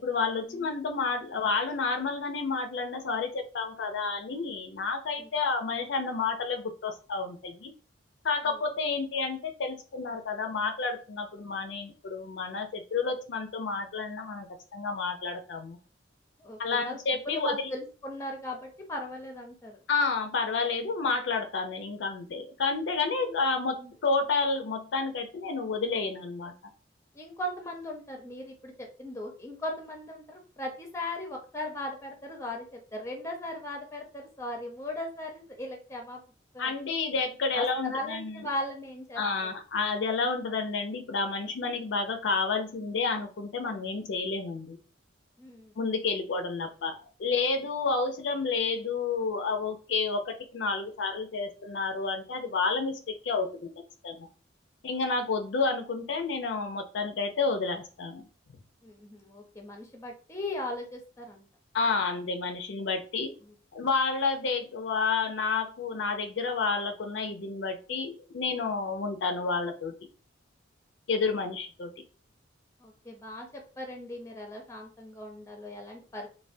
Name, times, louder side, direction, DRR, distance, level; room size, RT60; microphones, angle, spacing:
voice 1, 0.0-7.7 8.2-14.5 14.7-15.8 16.6-17.6 19.9-23.8 24.0-26.5 36.6-38.5 39.2-44.8 45.8-53.7 54.0-54.3 54.8-58.2 61.7-63.3 63.7-69.9 71.1-71.9, left 4 dB, 65° left, 6 dB, 0.4 m, -30 dB
voice 2, 16.4-17.0 17.2-19.8 23.2-23.4 23.7-23.9 27.1-36.2 36.5-36.7 37.5-39.2 45.4-45.7 58.8-61.5 63.5-63.6 72.8-76.3, left 1 dB, 15° left, 2 dB, 0.6 m, -38 dB
3.2 x 2.2 x 2.6 m, 0.37 s
head